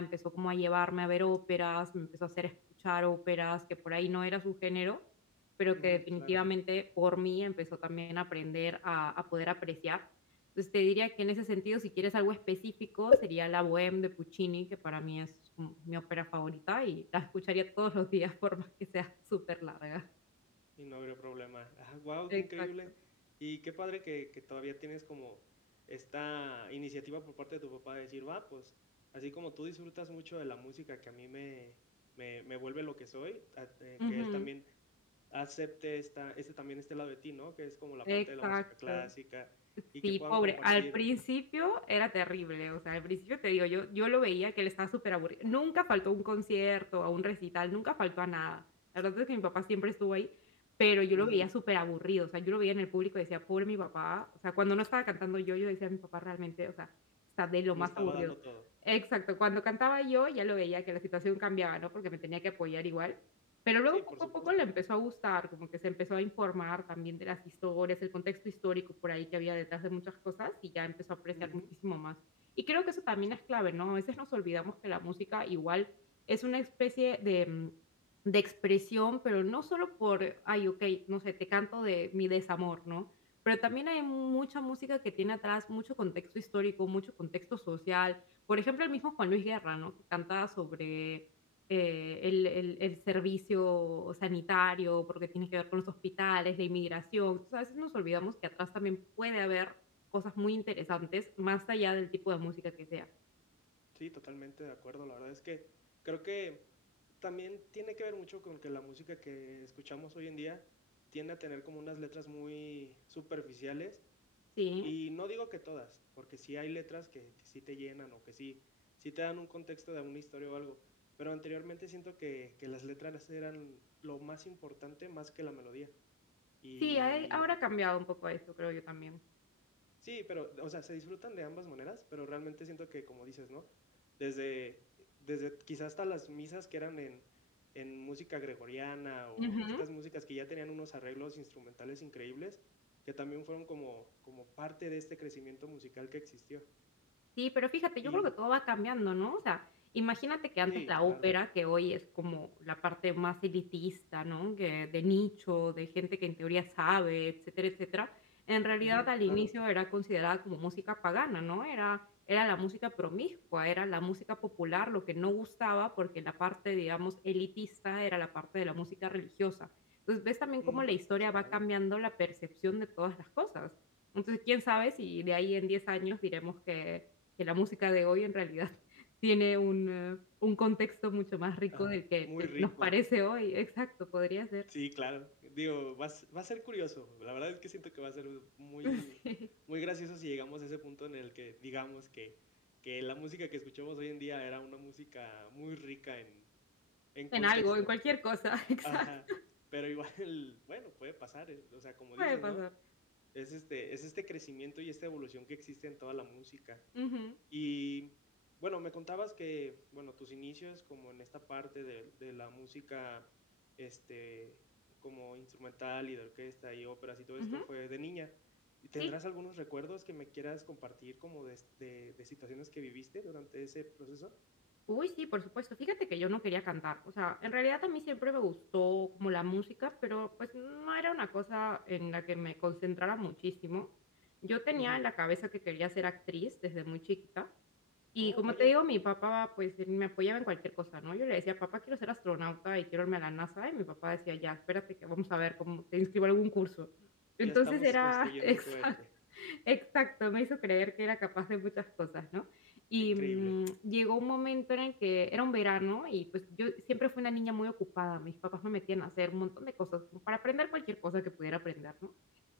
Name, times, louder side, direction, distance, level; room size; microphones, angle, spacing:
voice 1, 0.0-2.5 2.8-5.0 5.6-10.0 10.6-12.7 13.0-14.1 14.4-15.3 15.6-18.7 18.9-20.0 22.3-22.7 34.0-34.5 38.1-39.0 40.0-48.6 48.9-50.3 50.8-56.9 57.4-58.3 58.9-63.1 63.7-64.0 64.5-70.9 71.2-72.1 72.6-75.9 76.3-77.7 78.3-83.0 83.5-88.2 88.5-91.2 91.7-98.3 98.6-99.7 100.1-102.5 102.9-103.1 114.6-114.9 126.8-129.2 139.4-139.8 147.4-149.6 149.9-158.1 158.5-162.0 162.3-169.6 170.1-172.3 172.6-173.7 174.1-177.0 177.4-184.6 188.8-189.4 197.3-199.1 202.2-202.7 206.9-207.4 217.4-217.6 219.0-219.1 224.9-233.9 234.4-237.5 238.2-246.9 247.4-248.9 249.3-252.4 252.9-260.0 260.3-262.1, left 5 dB, 60° left, 0.5 m, -34 dB
voice 2, 5.8-6.4 20.8-22.9 23.4-25.4 25.9-28.7 29.1-31.7 32.2-34.6 35.3-38.5 38.8-39.5 39.9-41.0 51.1-51.4 57.7-58.6 63.9-64.5 71.3-71.7 103.9-105.6 106.0-106.6 107.2-110.6 111.1-114.0 114.7-118.5 119.0-120.8 121.2-125.9 126.6-127.4 130.0-133.6 134.2-134.8 135.2-137.2 137.7-142.6 143.1-146.6 148.0-148.3 150.7-151.3 158.8-159.5 170.6-170.9 171.4-171.6 181.7-182.0 182.2-182.9 184.7-189.1 189.7-192.3 192.8-196.4 197.1-197.9 198.8-199.2 199.7-202.6 203.3-206.8 207.5-208.1 208.6-213.2 213.8-214.6 215.0-218.3 218.9-224.3 234.7-235.0 238.2-238.7 247.4-248.8 253.0-253.5, left 2 dB, 35° left, 0.9 m, -45 dB
12.0 x 5.0 x 6.1 m
head